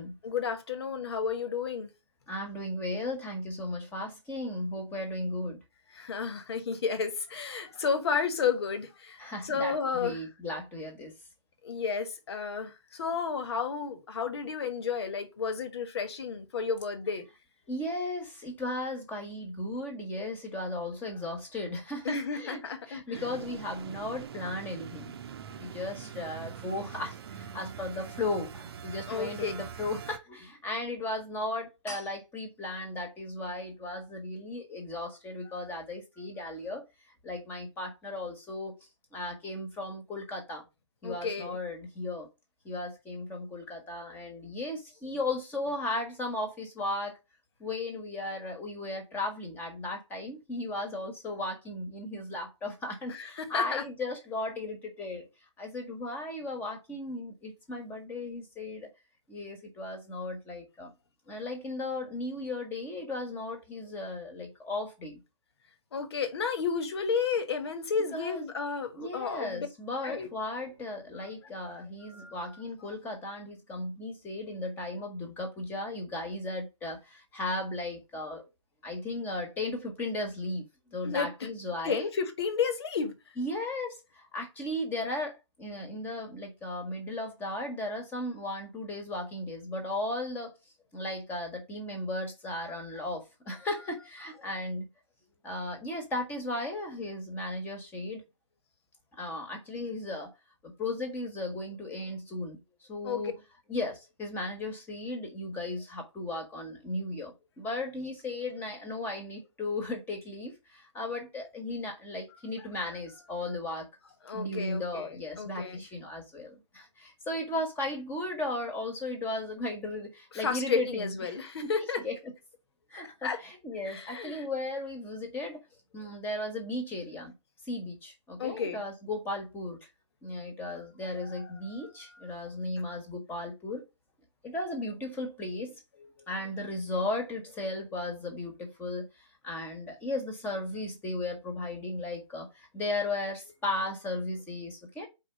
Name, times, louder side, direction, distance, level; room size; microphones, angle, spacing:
voice 1, 0.2-1.9 5.9-10.2 11.6-17.2 22.0-23.3 29.1-29.5 35.4-35.6 41.0-41.6 53.1-53.8 65.9-69.7 70.0-70.3 71.1-71.3 71.7-72.6 81.0-81.5 81.8-83.1 92.6-92.8 93.5-94.4 103.0-103.3 112.6-113.0 113.4-113.5 114.2-115.8 120.3-122.1 123.2-123.4 123.8-124.5 128.4-128.8 130.7-132.3, left 5 dB, 55° left, 1.5 m, -33 dB
voice 2, 2.3-5.6 9.2-11.1 17.7-22.6 22.9-25.1 25.6-36.8 37.2-38.7 39.1-40.6 41.0-42.3 42.6-47.2 47.6-55.3 55.6-58.9 59.3-60.9 61.3-65.2 68.1-68.5 69.0-78.5 78.8-80.6 80.9-82.1 83.4-90.5 90.9-94.9 95.4-98.2 99.2-100.3 100.6-102.6 102.9-103.4 103.7-113.9 114.3-122.3 122.9-125.6 125.9-127.3 127.7-129.8 130.2-133.8 134.4-139.1 139.4-145.1, left 2 dB, 10° left, 1.4 m, -36 dB
sound 1, 23.1-30.2, right 7 dB, 50° right, 0.9 m, -43 dB
4.7 x 3.7 x 5.7 m
figure-of-eight pair, 140°, 16 cm